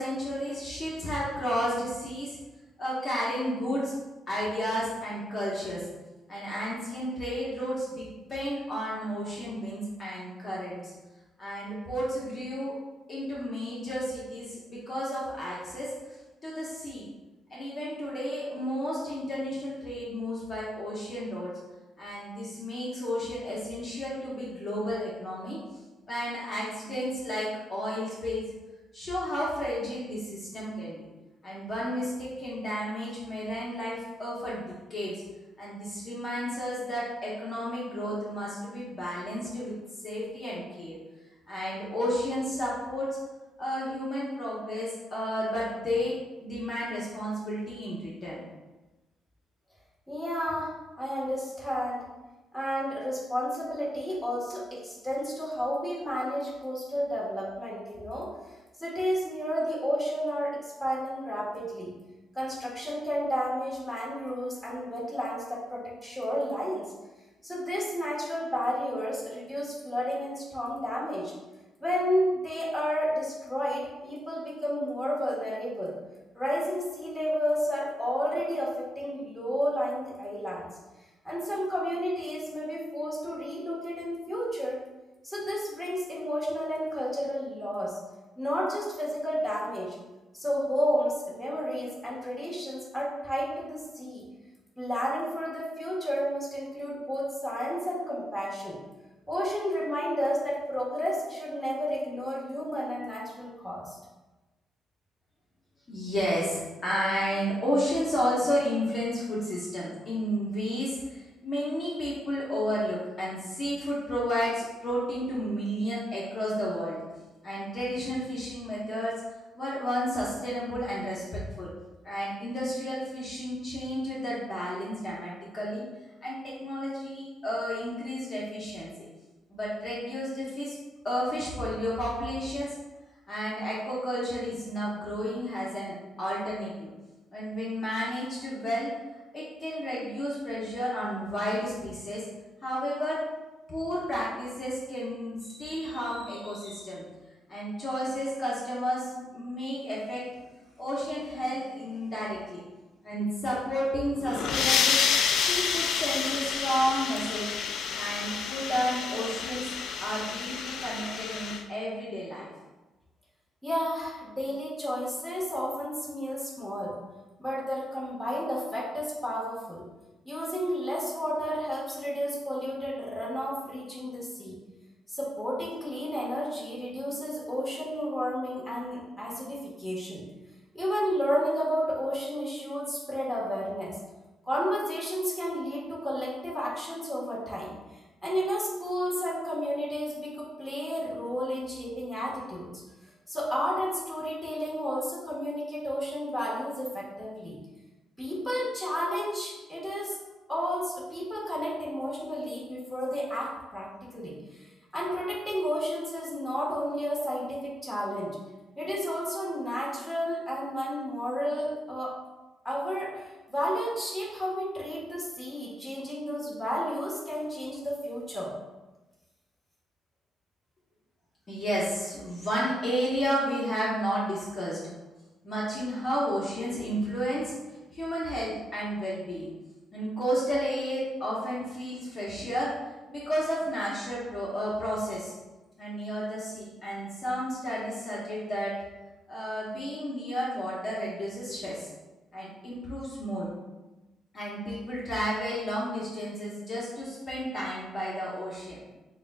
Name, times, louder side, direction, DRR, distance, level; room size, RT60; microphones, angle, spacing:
voice 1, 0.0-2.4 2.8-3.9 4.3-5.9 6.3-10.9 11.4-12.7 13.1-15.9 16.4-17.1 17.5-21.5 22.0-25.6 26.1-28.5 28.9-31.1 31.4-35.2 35.6-39.7 40.0-40.9 41.5-43.1 43.6-46.2 46.4-48.4 105.9-117.0 117.4-119.1 119.5-121.7 122.0-125.8 126.2-128.9 129.5-130.7 131.0-132.8 133.3-136.9 137.3-138.9 139.3-142.2 142.6-143.2 143.7-147.0 147.5-150.3 150.8-152.6 153.0-155.0 155.5-157.5 157.9-159.7 160.0-162.5 221.5-224.8 225.4-227.5 227.9-229.5 229.9-232.7 233.1-235.3 235.8-238.7 239.3-241.9 242.3-243.5 244.3-248.8, equal, 35° left, -6 dB, 1.1 m, -32 dB
voice 2, 50.1-52.0 52.5-58.3 58.8-61.9 62.3-66.9 67.4-71.3 71.8-75.9 76.3-80.7 81.2-84.8 85.2-88.0 88.4-89.9 90.3-94.2 94.8-98.8 99.3-104.0 163.6-166.9 167.4-169.8 170.2-174.6 175.1-180.2 180.7-184.0 184.5-187.8 188.2-192.8 193.3-197.6 198.2-204.7 204.9-208.4 208.8-212.1 212.6-218.5, equal, ahead, -6 dB, 1.5 m, -32 dB
sound 1, 154.1-161.6, left 6 dB, 75° left, 0.3 m, -29 dB
6.8 x 2.4 x 2.3 m, 1.1 s
cardioid pair, 90°, 0 cm